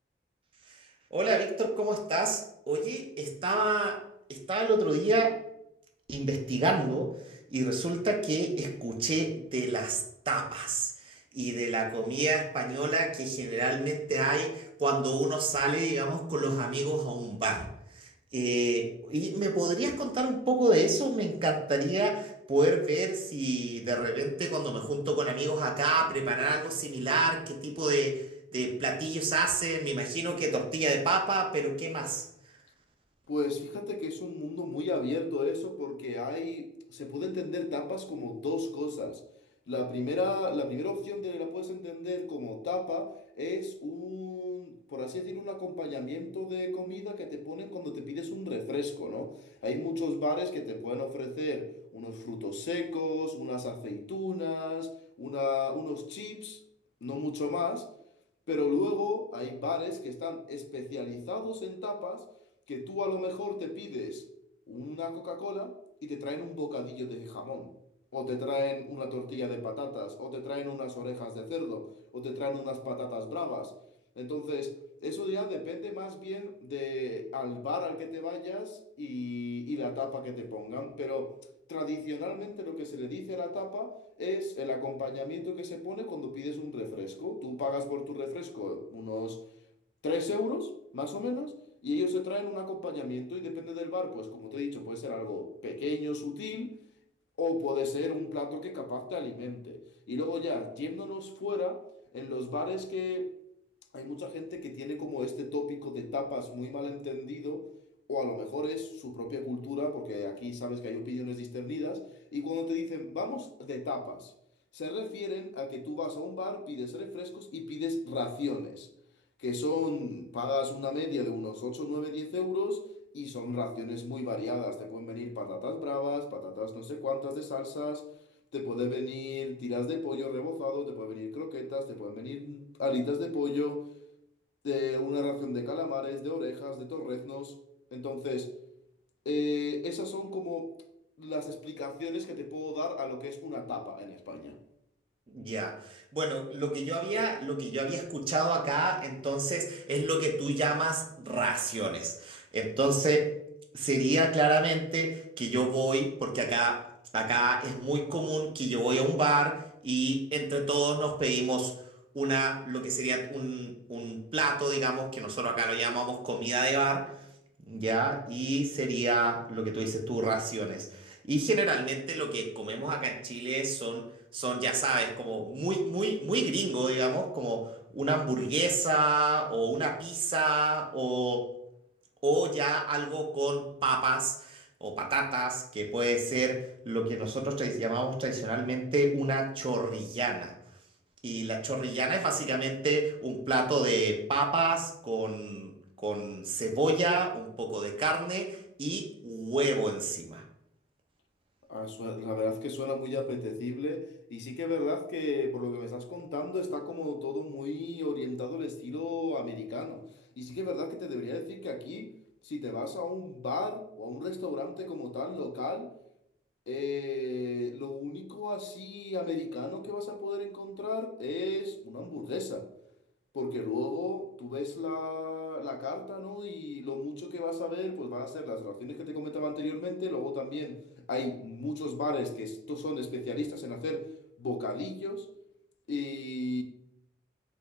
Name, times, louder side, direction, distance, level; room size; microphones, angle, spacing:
voice 1, 1.1-4.0 4.3-5.4 6.1-17.7 17.9-32.3 145.3-153.3 153.7-161.7 162.1-167.2 167.7-174.1 174.3-181.5 182.2-190.5 191.2-195.7 196.0-200.4, right 2 dB, 30° right, 0.4 m, -29 dB
voice 2, 33.3-39.2 39.7-49.3 49.6-54.9 55.2-56.6 57.0-57.8 58.5-62.2 62.7-64.2 64.7-65.7 66.0-67.7 68.1-71.9 72.1-73.7 74.2-74.7 75.0-81.3 81.7-83.9 84.2-89.4 90.0-91.5 91.8-96.7 97.4-99.8 100.1-101.8 102.1-103.3 103.9-107.6 108.1-112.0 112.3-114.3 114.7-118.9 119.4-122.8 123.1-128.0 128.5-133.8 134.6-137.5 137.9-138.5 139.3-140.7 141.2-144.6 201.7-204.0 204.3-210.0 210.4-212.1 212.4-215.9 216.7-222.7 223.3-230.8 231.1-234.0 234.4-235.3 235.9-236.6, left 3 dB, 80° left, 0.4 m, -34 dB
4.3 x 3.1 x 2.2 m
head